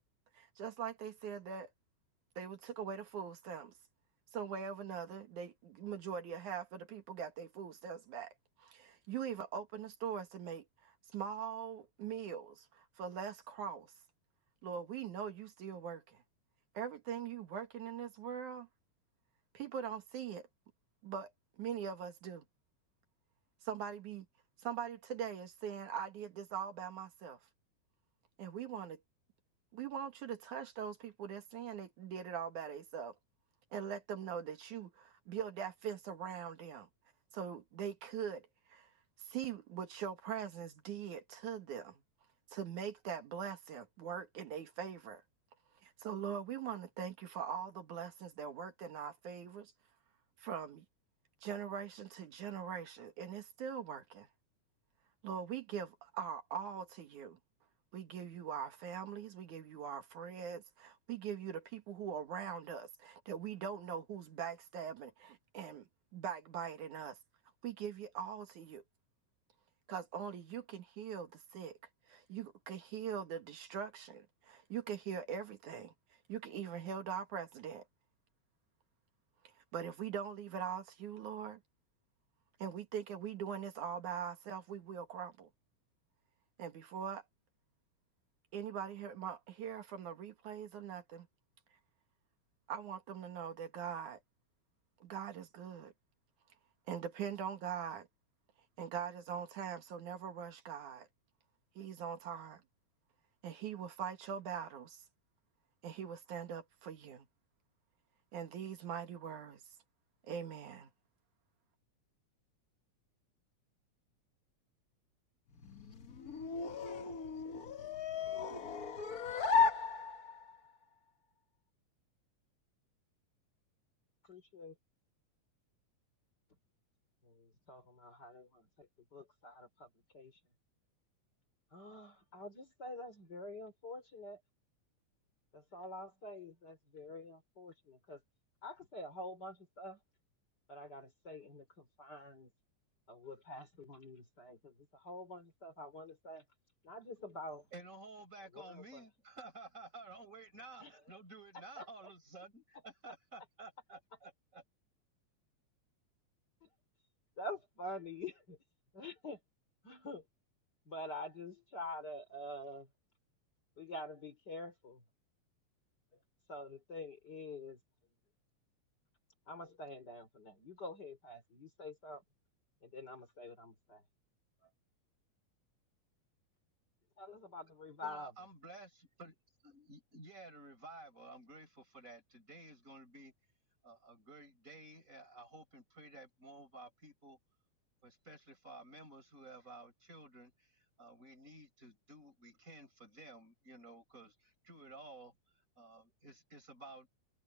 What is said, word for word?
Just like they said that they took away the food stamps. Some way or another, they majority of half of the people got their food stamps back. You even open the stores to make small meals for less cost. Lord, we know you still working. Everything you working in this world, people don't see it, but many of us do. Somebody be somebody today is saying, I did this all by myself. And we want to we want you to touch those people that's saying they did it all by themselves. And let them know that you build that fence around them so they could see what your presence did to them to make that blessing work in their favor. So, Lord, we want to thank you for all the blessings that worked in our favors from generation to generation, and it's still working. Lord, we give our all to you. We give you our families. We give you our friends. We give you the people who are around us that we don't know who's backstabbing and backbiting us. We give it all to you because only you can heal the sick. You can heal the destruction. You can heal everything. You can even heal our president. But if we don't leave it all to you, Lord, and we think if we doing this all by ourselves, we will crumble. And before anybody hear, my, hear from the replays or nothing, I want them to know that God, God is good. And depend on God. And God is on time, so never rush God. He's on time. And he will fight your battles. And he will stand up for you. In these mighty words, amen. Appreciate and he was talking about how they want to take the books out of publication. Uh, I'll just say that's very unfortunate. That's all I'll say is that's very unfortunate because I could say a whole bunch of stuff, but I got to say in the confines of what Pastor want me to say because there's a whole bunch of stuff I want to say, not just about And don't hold the back on world, but me. Don't wait now. Don't do it now all of a sudden. that's funny. But I just try to, uh, we got to be careful. So the thing is, I'm going to stand down for now. You go ahead, Pastor. You say something, and then I'm going to say what I'm going to say. Tell us about the Well, revival. I'm blessed, but yeah, the revival. I'm grateful for that. Today is going to be a, a great day. Uh, I hope and pray that more of our people, especially for our members who have our children, uh, we need to do what we can for them, you know, because through it all, um, it's it's about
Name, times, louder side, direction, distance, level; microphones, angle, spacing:
voice 1, 0.3-1.7 2.4-3.7 4.3-8.3 8.6-13.9 14.6-16.2 16.7-18.7 19.5-20.5 21.0-21.3 21.6-22.4 23.6-24.3 24.6-27.4 28.4-29.0 29.7-33.1 33.7-36.9 37.3-38.9 39.2-42.0 42.5-45.2 45.8-49.7 50.4-50.8 51.4-54.3 55.2-57.4 57.9-67.2 67.6-68.8 69.9-71.8 72.1-75.9 76.3-77.8 79.7-81.6 82.6-85.5 86.6-87.2 88.5-91.3 92.7-94.2 95.0-95.9 96.9-98.1 98.8-101.1 101.8-102.6 103.4-105.0 105.8-107.3 108.3-109.6 110.2-110.9, right 8 dB, 80° right, 3.2 m, -42 dB
sound 1, 115.5-120.6, left 5 dB, 50° left, 1.1 m, -35 dB
voice 2, 124.2-124.8 127.2-130.4 131.7-134.4 135.5-138.2 138.6-140.0 140.7-142.5 143.1-146.4 146.8-147.7 148.5-149.0 150.8-151.2 151.8-151.9 156.6-156.7 157.4-158.6 158.9-159.4 159.8-160.3 160.9-162.9 163.8-165.0 166.5-167.8 169.5-172.2 172.8-174.0 174.6-174.7 177.2-178.3, left 1 dB, 35° left, 4.2 m, -47 dB
voice 3, 147.7-154.6 178.0-179.4 179.6-183.3 183.8-187.4 188.0-195.4 195.8-197.2, right 2 dB, 25° right, 5.4 m, -53 dB
omnidirectional pair, 3.5 m